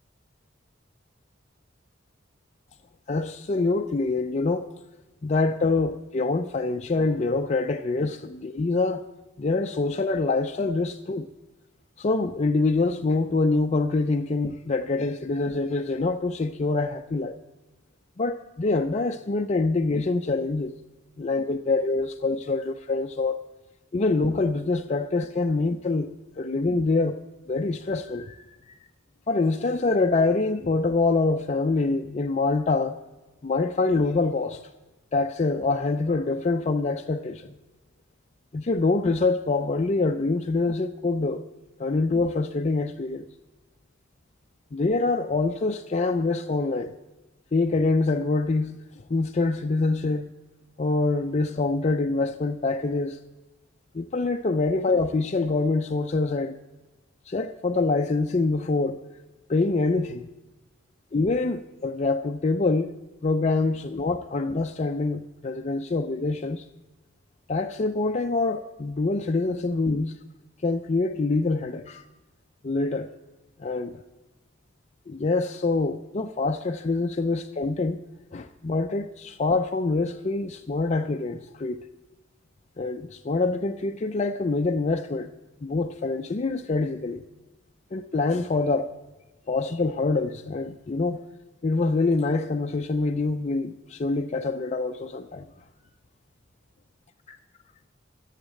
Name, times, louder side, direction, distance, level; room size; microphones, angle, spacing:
voice 1, 3.1-4.7 5.2-9.0 9.4-11.3 12.0-17.4 18.2-20.7 21.2-23.4 23.9-26.1 26.4-27.2 27.5-28.4 29.3-33.0 33.4-34.6 35.1-37.6 38.5-41.4 41.8-43.3 44.7-46.9 47.5-48.8 49.1-50.3 50.8-53.2 53.9-56.6 57.3-59.0 59.5-60.3 61.1-63.0 63.2-66.7 67.5-70.2 70.6-72.0 72.6-73.1 73.6-74.0 75.1-78.0 78.3-81.8 82.8-85.3 85.6-87.2 87.9-88.9 89.5-91.2 91.6-95.5, left 3 dB, 35° left, 0.5 m, -25 dB
12.0 x 7.3 x 7.6 m
head